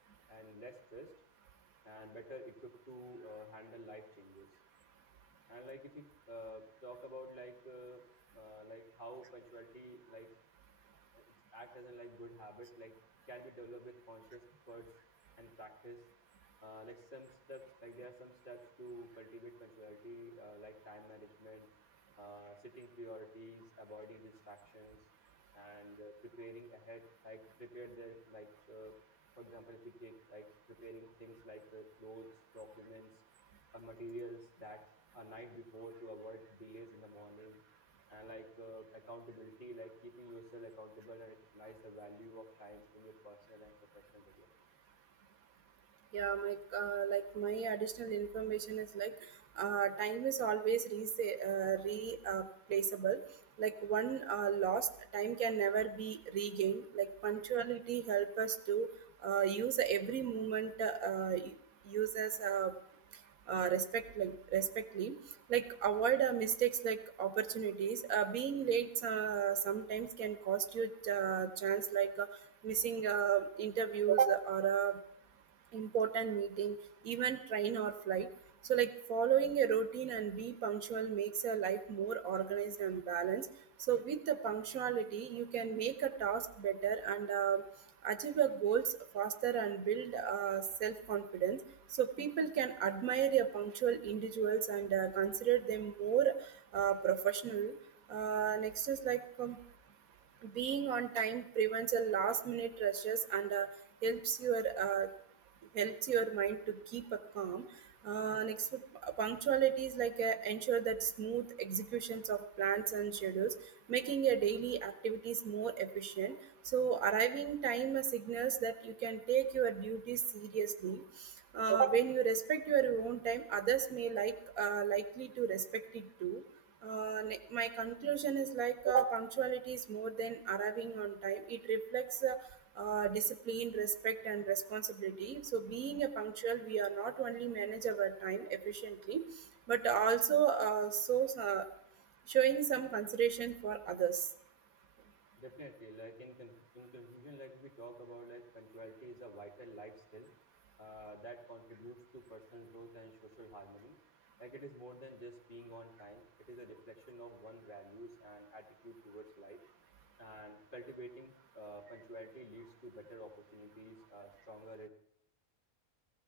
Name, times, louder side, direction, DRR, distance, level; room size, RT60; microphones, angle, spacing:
voice 1, 0.3-1.1 1.8-4.5 5.5-8.0 8.3-10.3 11.1-11.2 11.5-12.9 13.3-14.9 15.4-16.0 16.6-21.7 22.2-25.0 25.5-28.9 29.4-30.5 30.8-32.3 32.5-33.1 33.7-34.8 35.1-37.6 38.1-44.5 145.4-150.3 150.8-154.0 154.4-159.6 160.2-164.9, right 1 dB, 35° left, -2 dB, 1.9 m, -51 dB
voice 2, 46.1-49.1 49.6-53.2 53.6-54.9 55.1-58.9 59.2-61.5 61.8-62.7 63.5-65.2 65.5-72.3 72.6-75.0 75.7-76.8 77.0-78.3 78.7-83.5 83.9-87.6 88.0-91.6 91.9-96.3 96.7-97.8 98.1-99.6 100.4-103.7 104.0-105.1 105.7-107.7 108.0-113.5 113.9-116.4 116.6-126.4 126.8-132.4 132.8-139.2 139.7-141.7 142.3-144.3, right 8 dB, 75° right, 10 dB, 1.4 m, -34 dB
17.5 x 15.5 x 3.5 m, 0.71 s
omnidirectional pair, 1.5 m